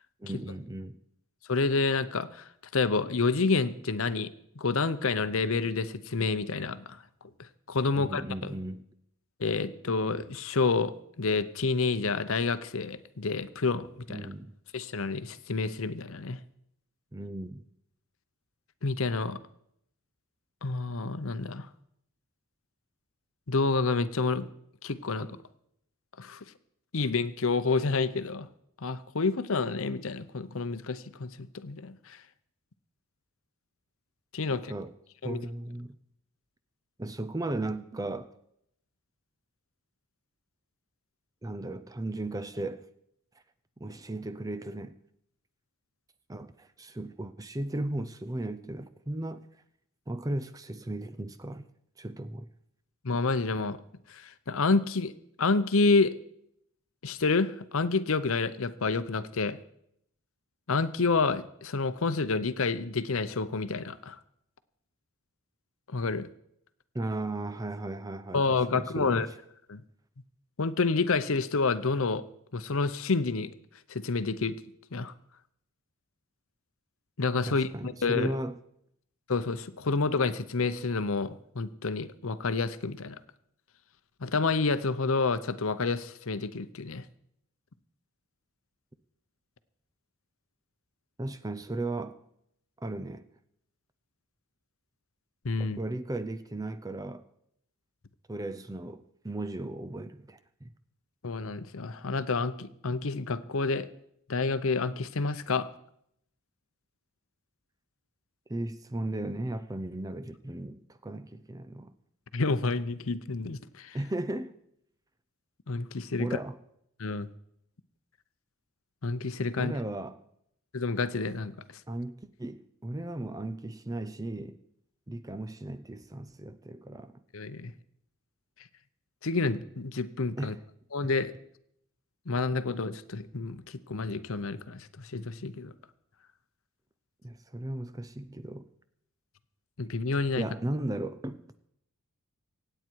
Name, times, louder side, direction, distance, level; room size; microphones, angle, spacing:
voice 1, 0.2-1.0 7.9-8.8 14.1-14.5 17.1-17.6 34.7-34.9 35.2-36.0 37.0-38.3 41.4-42.8 43.8-45.0 46.3-49.5 50.1-51.7 52.0-52.5 66.9-69.3 77.5-78.6 91.2-92.2 92.8-93.3 95.8-97.2 98.3-100.7 108.5-111.9 113.9-114.6 116.2-116.6 119.5-120.2 121.9-124.6 125.1-127.2 130.4-130.6 131.0-131.1 137.2-138.6 140.4-141.4, right 1 dB, 15° right, 0.5 m, -36 dB
voice 2, 1.5-7.0 7.7-8.5 9.4-14.3 14.7-16.4 18.8-19.4 20.6-21.7 23.5-24.5 24.8-25.4 26.2-26.4 26.9-28.5 28.8-32.2 34.3-34.7 35.2-35.4 53.0-53.8 54.1-55.1 55.4-56.1 57.0-59.6 60.7-64.2 65.9-66.3 68.3-69.3 69.7-69.8 70.6-72.2 72.5-73.5 73.9-74.6 74.9-75.1 77.2-78.3 79.3-83.2 84.2-87.0 95.4-95.8 101.2-103.9 104.3-105.7 112.3-114.0 115.7-116.3 117.0-117.3 119.0-119.7 120.7-121.5 127.3-127.7 129.2-130.5 130.9-131.3 132.3-135.7 139.8-140.5, left 4 dB, 65° left, 0.7 m, -29 dB
24.5 x 9.0 x 4.6 m
head